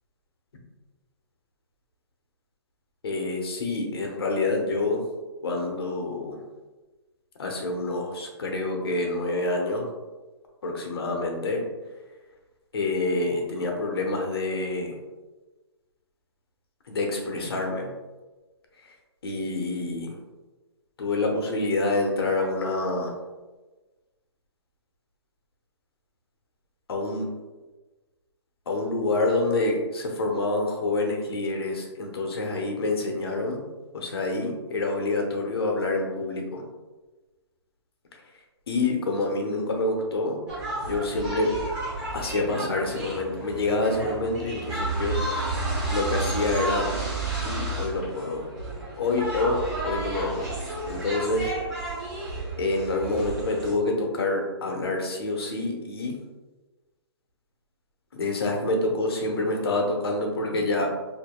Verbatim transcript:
Eh, sí, en realidad yo cuando hace unos, creo que nueve años aproximadamente, eh, tenía problemas de, de expresarme y tuve la posibilidad de entrar a una, a un, a un lugar donde se formaban jóvenes líderes. Entonces ahí me enseñaron, o sea, ahí era obligatorio hablar en público. Y como a mí nunca me gustó, yo siempre hacía pasar ese momento. Me llegaba ese momento y entonces yo lo que hacía era, "Mm, hoy no puedo, hoy no, hoy no me puedo". Entonces, en algún momento me tuvo que tocar hablar sí o sí, y de esa vez que me tocó siempre me estaba tocando porque ya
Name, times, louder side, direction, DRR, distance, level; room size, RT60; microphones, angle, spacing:
voice 1, 3.0-5.0 5.4-6.4 7.4-9.9 10.6-11.6 12.7-15.0 16.9-17.9 18.8-18.9 19.2-20.2 21.0-23.2 26.9-27.3 28.7-33.6 33.9-36.6 38.7-40.4 40.8-41.5 42.1-46.9 47.4-48.5 49.0-50.5 50.9-51.5 52.6-56.2 58.1-60.9, left 2 dB, 60° left, 1 dB, 0.9 m, -27 dB
sound 1, 40.5-53.7, right 2 dB, 5° right, 0.6 m, -31 dB
4.8 x 2.7 x 2.3 m, 1.2 s
hypercardioid pair, 175°, 14 cm